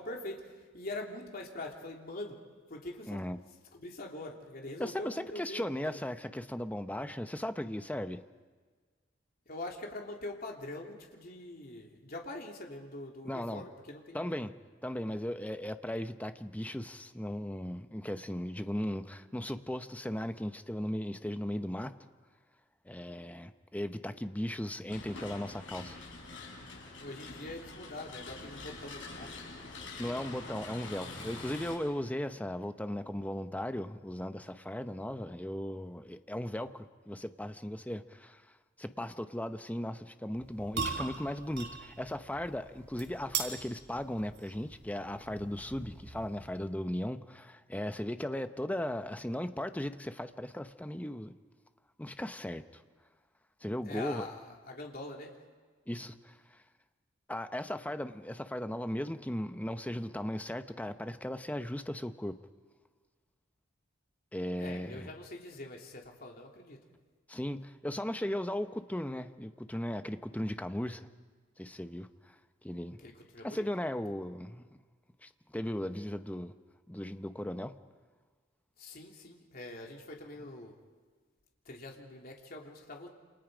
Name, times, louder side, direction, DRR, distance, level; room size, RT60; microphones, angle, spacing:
voice 1, 0.0-2.4 2.7-3.2 3.7-6.0 9.5-14.2 27.0-29.4 32.1-32.2 53.8-55.3 64.6-66.8 73.0-73.7 78.8-80.7 81.6-83.1, left 2 dB, 50° left, 0 dB, 3.2 m, -43 dB
voice 2, 3.1-3.4 4.8-8.2 13.2-13.6 14.1-14.5 14.8-22.0 22.9-26.0 30.0-38.4 38.8-51.3 52.0-52.8 53.6-54.3 55.9-56.6 57.3-62.4 64.3-65.1 67.3-71.1 71.6-72.3 72.6-73.0 73.4-74.6 75.2-76.5 76.9-77.8 80.4-80.5, left 1 dB, 10° left, 9 dB, 0.8 m, -37 dB
sound 1, 24.9-31.8, left 3 dB, 75° left, 6.6 m, -45 dB
sound 2, 40.3-46.7, right 5 dB, 65° right, 3.7 m, -41 dB
28.5 x 27.5 x 5.1 m, 1.5 s
head